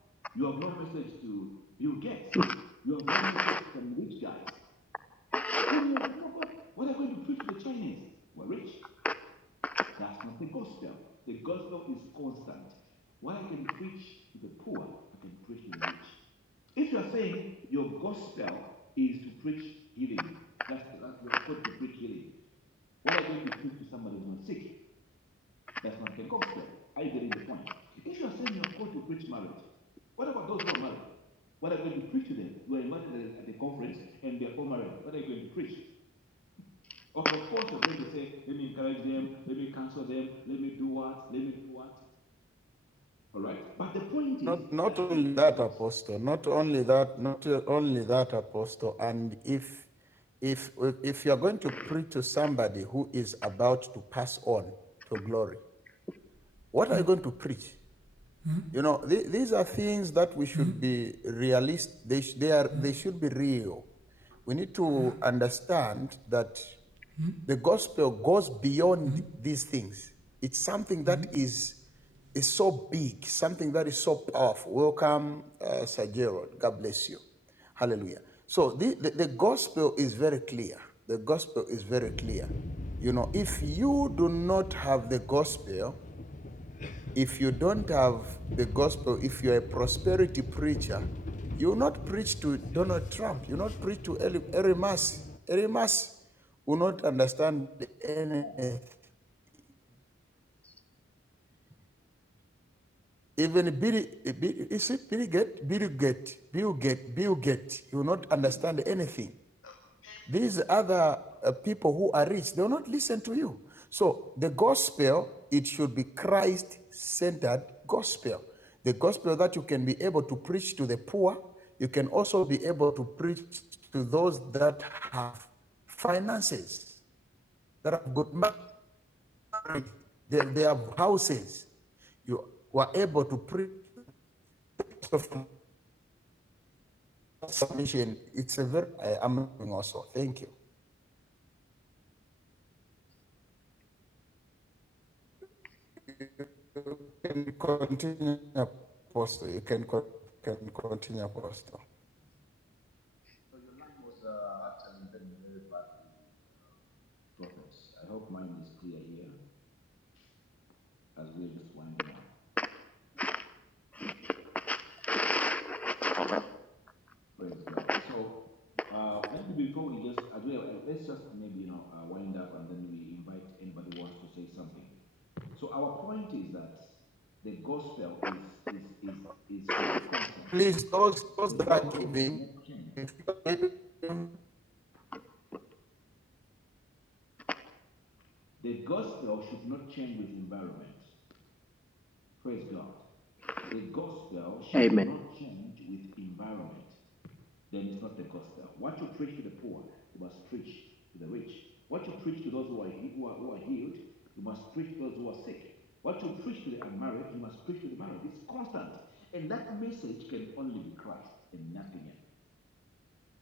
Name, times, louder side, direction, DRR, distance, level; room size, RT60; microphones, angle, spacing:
voice 1, 0.3-2.3 2.8-4.6 5.7-8.0 8.3-8.8 10.0-11.0 11.3-12.7 13.2-16.1 16.8-18.7 19.0-20.3 20.7-22.3 23.0-24.7 25.8-26.7 27.0-27.6 27.9-29.6 30.2-31.0 31.6-35.8 37.1-42.0 43.3-45.7 98.4-98.6 108.5-108.6 109.6-109.7 110.0-110.2 153.5-156.1 157.4-159.4 160.2-160.3 161.2-162.2 167.4-168.3 168.9-174.9 175.6-176.9 177.4-178.4 178.7-179.2 179.5-180.5 181.5-183.0 188.6-191.1 192.4-193.0 193.7-196.8 197.7-199.9 200.1-200.8 201.1-201.6 201.9-204.0 204.4-205.7 206.0-212.1, left 1 dB, 85° left, 2 dB, 2.8 m, -38 dB
voice 2, 3.1-3.6 5.3-5.8 9.0-9.1 9.6-9.9 15.8-15.9 21.3-21.4 23.1-23.2 51.7-51.9 162.6-162.7 163.2-163.4 163.9-166.5 167.9-168.0 168.8-168.9 178.2-178.3 179.7-180.3 185.1-185.2 193.4-193.7 194.7-195.0, left 1 dB, 10° left, 12 dB, 1.2 m, -30 dB
voice 3, 44.5-49.8 50.4-53.8 54.1-54.7 55.1-55.6 56.7-57.7 58.7-63.8 64.5-66.7 67.5-70.1 70.4-71.7 72.3-77.2 77.8-78.2 78.5-82.5 83.0-86.0 87.2-91.1 91.6-95.2 95.5-96.1 96.7-97.7 98.0-98.8 103.4-109.3 110.3-116.6 116.9-118.4 118.8-121.4 121.8-123.6 123.9-125.4 126.0-126.9 127.8-128.5 129.5-129.9 130.3-131.6 132.3-132.5 132.7-133.7 135.1-135.5 137.4-140.5 146.2-146.5 146.8-148.7 149.1-150.0 150.4-151.6 179.2-179.3 180.5-181.8 182.1-182.4 183.0-183.7 184.0-184.3, right 1 dB, 10° right, 17 dB, 0.8 m, -29 dB
sound 1, 56.3-72.6, right 1 dB, 70° right, 2.1 m, -39 dB
UBahn-Berlin Atmo mit Ansage Schlesisches Tor, 82.0-95.4, left 1 dB, 40° left, 1.1 m, -39 dB
26.5 x 15.0 x 8.5 m, 0.91 s
head